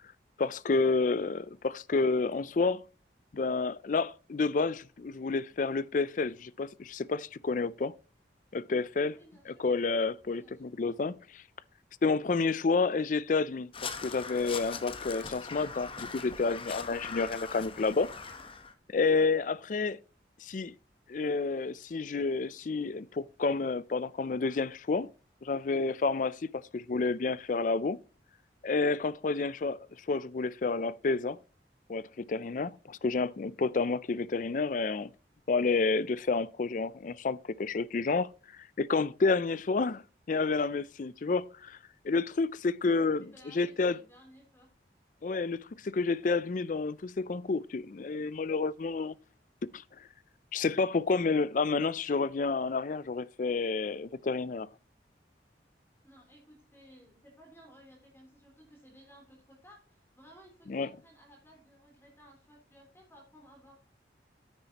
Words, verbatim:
Parce que, parce que en soi, ben, là, de base, je, je voulais faire le P F L. Je sais pas, si- je sais pas si tu connais ou pas. Le P F L, École euh, Polytechnique de Lausanne. C'était mon premier choix et j'ai été admis parce que j'avais un bac euh, sciences maths, donc du coup j'étais admis en ingénierie mécanique là-bas. Et après, si, euh, si je, si, pour, comme, euh, pardon, comme deuxième choix, j'avais pharmacie parce que je voulais bien faire labo. Et comme troisième choix, choix, je voulais faire la P E S A pour être vétérinaire parce que j'ai un pote à moi qui est vétérinaire et on parlait de faire un projet en- ensemble, quelque chose du genre. Et comme dernier choix, il y avait la médecine, tu vois. Et le truc, c'est que Bah ouais, j'étais, ad- dernier choix. ouais, le truc, c'est que j'étais admis dans tous ces concours, tu... Et malheureusement, je sais pas pourquoi, mais là maintenant, si je reviens en arrière, j'aurais fait vétérinaire. Non, écoute, c'est c'est pas bien de regretter comme ça, surtout que c'est déjà un peu trop tard. Vraiment, il faut que tu Ouais. apprennes à la place de regretter un choix que tu as fait, faut apprendre à voir.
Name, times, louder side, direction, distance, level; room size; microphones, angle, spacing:
voice 1, 0.4-2.8 3.3-7.9 8.5-9.2 9.5-11.4 12.0-18.1 18.9-20.0 20.4-20.7 21.1-25.1 25.4-28.0 28.6-31.4 31.9-35.1 35.5-40.0 40.3-41.8 42.0-44.0 45.2-49.1 49.7-50.1 50.5-54.7 60.7-60.9, left 4 dB, 45° left, 0.4 m, -30 dB
voice 2, 9.1-9.6 10.2-10.5 12.3-12.4 43.3-44.7 56.0-63.7, equal, 15° left, 3.4 m, -57 dB
Crow, 13.7-18.7, left 5 dB, 30° left, 0.9 m, -41 dB
9.8 x 9.0 x 2.9 m
head